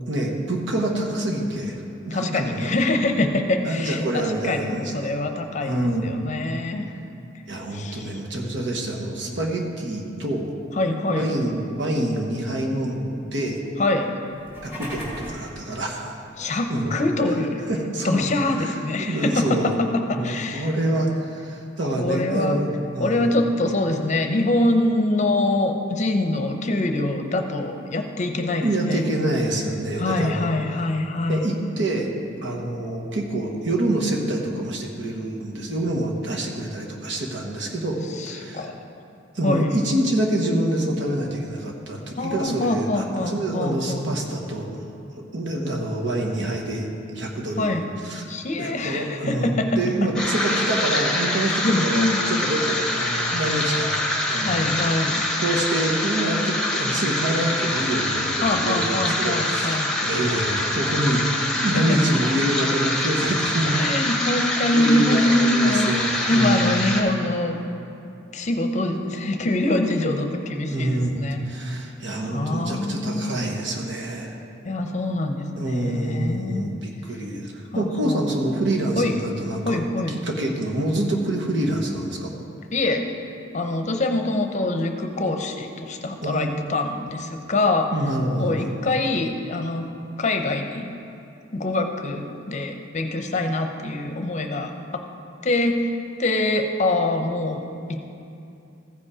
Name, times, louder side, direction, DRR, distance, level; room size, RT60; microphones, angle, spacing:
voice 1, 0.1-1.8 2.0-2.7 3.6-5.1 5.6-6.1 7.5-10.5 11.1-13.6 14.6-16.2 16.7-16.9 17.7-18.2 18.6-19.7 20.1-22.7 22.9-23.4 28.4-30.5 31.3-32.1 32.4-38.0 38.3-38.7 39.3-44.7 45.3-46.9 47.1-47.7 48.0-48.2 48.6-54.0 54.3-54.9 55.4-63.8 64.7-66.7 70.7-71.2 71.4-74.4 75.6-79.8 80.1-82.3 86.2-86.5 87.9-88.7, right 1 dB, 70° right, 0 dB, 1.3 m, -26 dB
voice 2, 2.1-6.9 7.7-8.1 10.7-11.3 13.8-14.1 16.4-17.6 18.0-20.7 21.8-22.6 23.0-29.0 30.0-31.5 38.1-38.7 39.4-39.8 42.2-44.1 47.6-47.9 48.3-49.8 50.5-50.6 51.1-51.2 51.6-52.2 54.4-55.3 58.4-59.9 61.7-62.0 63.7-65.9 66.3-67.6 68.3-71.4 72.2-73.4 74.6-76.8 77.7-78.3 79.0-79.2 79.6-80.2 82.7-83.1 83.5-87.9 88.4-89.9 90.2-90.9 91.5-95.0 95.4-98.0, left 2 dB, 40° left, 5 dB, 0.7 m, -24 dB
sound 1, 14.3-15.5, equal, 10° right, 2.0 m, -35 dB
sound 2, 50.2-67.0, left 1 dB, 5° left, 1.2 m, -25 dB
14.5 x 5.3 x 4.9 m, 2.7 s
head